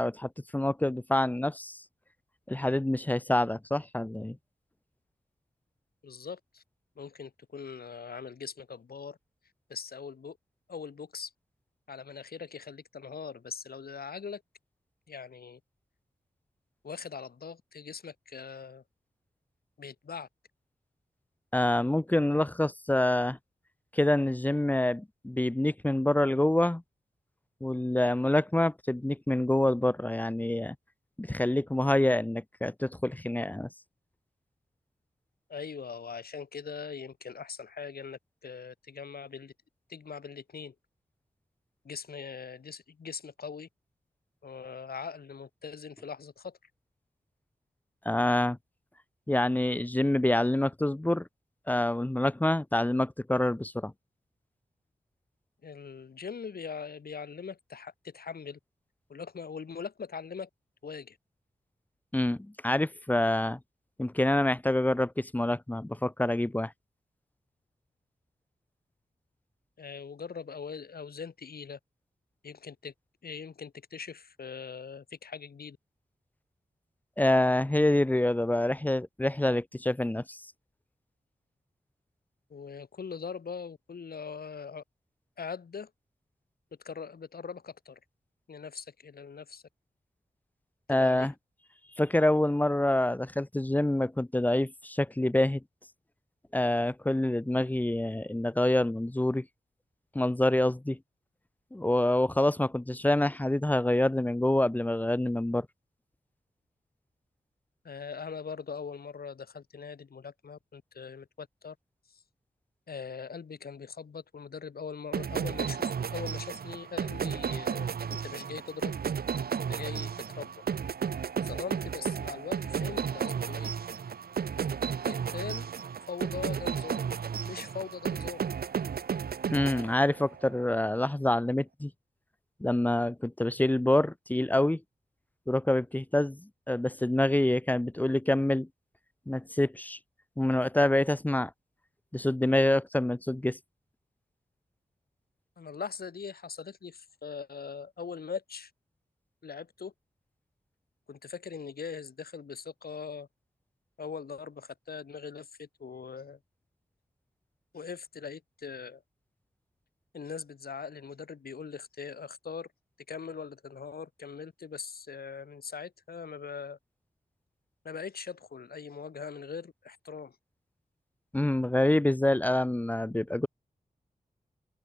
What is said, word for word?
لو اتحطيت في موقف دفاع عن النفس الحديد مش هيساعدك، صح ولا ايه؟ بالظبط. ممكن تكون آه، عامل جسم جبار، بس أول بو... أول بوكس على مناخيرك يخليك تنهار، بس لو ده عجلك يعني واخد على الضغط جسمك آه، بيتبعك. آه ممكن نلخص آه كده ان الجيم بيبنيك من بره لجوه، والملاكمة بتبنيك من جوه لبره، يعني بتخليك مهيأ انك تدخل خناقة مثلا. أيوة، وعشان كده يمكن أحسن حاجة إنك آه، تجمع بال... تجمع بين الاتنين. جسم دس- جسم قوي وعقل متزن في لحظة خطر. آه يعني الجيم بيعلمك تصبر، آه والملاكمة تعلمك تكرر بسرعة. الجيم بيع... بيعلمك تح... تتحمل، والملاكمة والملاكمة تعلمك تواجه. امم عارف، آه يمكن انا محتاج اجرب كيس ملاكمة، بفكر اجيب واحد. آه، وجرب أو- أوزان تقيلة. يمكن تك... يمكن تكتشف آه، فيك حاجة جديدة. آه هي دي الرياضة بقى، رحلة رحلة لاكتشاف النفس. وكل ضربة وكل آه، عدة بتكر... بتقربك أكتر لنفسك، إلى نفسك تبقى عليه. آه فاكر أول مرة دخلت الجيم كنت ضعيف، شكلي باهت. آه كل اللي دماغي آه إن أغير منظوري منظري قصدي، و- وخلاص ما كنتش فاهم الحديد هيغيرني من جوه قبل ما يغيرني من بره. آه، أنا برضو أول مرة دخلت نادي الملاكمة كنت متوتر. آه، قلبي كان بيخبط، والمدرب أول ما أول ما شافني أول ما شافني قال لي آه، أنت مش جاي تضرب، أنت جاي تتربى. صدمت، بس مع الوقت فهمت قصده إيه. القتال فوضى ده نظام، مش فوضى ده نظام. امم عارف أكتر آه لحظة علمتني لما كنت بشيل البار تقيل قوي وركبي بتهتز، آه بس دماغي كانت بتقولي كمل، ما تسيبش. ومن وقتها بقيت أسمع لصوت دماغي أكتر من صوت جسمي. أنا اللحظة دي حصلت لي في آه، أول ماتش لعبته. كنت فاكر إني جاهز، داخل بثقة. أول ضربة خدتها دماغي لفت، ووقفت لقيت آه، الناس بتزعق لي، المدرب بيقول لي اختار اختار تكمل ولا تنهار. كملت، بس آه، من ساعتها ما ب... ما بقيتش ادخل اي مواجهة من غير احترام. امم غريب ازاي الألم آه، بيبقى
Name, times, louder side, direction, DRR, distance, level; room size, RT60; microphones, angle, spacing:
voice 1, 0.0-1.8 2.5-4.4 21.5-23.4 23.9-26.8 27.6-30.8 31.2-33.7 48.0-48.6 49.3-51.3 51.7-53.9 62.1-63.6 64.0-66.7 77.2-80.4 90.9-91.3 92.0-95.6 96.5-99.5 100.1-101.0 101.7-105.7 129.5-131.9 132.6-134.8 135.5-138.7 139.3-140.0 140.4-141.5 142.1-143.6 171.3-173.5, left 1 dB, 10° left, 0.8 m, -26 dB
voice 2, 6.0-6.6 7.0-9.2 9.7-10.4 10.7-11.3 11.9-14.4 15.1-15.6 16.8-18.8 19.8-20.3 35.5-39.5 39.9-40.8 41.8-43.7 44.4-46.6 55.6-58.6 59.1-60.5 60.8-61.2 69.8-71.8 72.4-72.9 73.2-75.8 82.5-84.8 85.4-85.9 86.8-88.0 88.5-89.6 90.9-91.3 107.8-111.8 112.1-112.2 112.9-118.9 119.7-120.5 121.4-123.7 124.6-124.7 125.0-125.7 126.1-127.0 127.5-128.4 145.6-148.7 149.4-149.9 151.1-153.3 154.0-156.4 157.7-159.0 160.1-162.7 163.1-166.8 167.8-170.4, left 6 dB, 85° left, 5.4 m, -41 dB
sound 1, 115.1-130.4, right 7 dB, 85° right, 1.1 m, -33 dB
open air
wide cardioid pair, 120°, 15 cm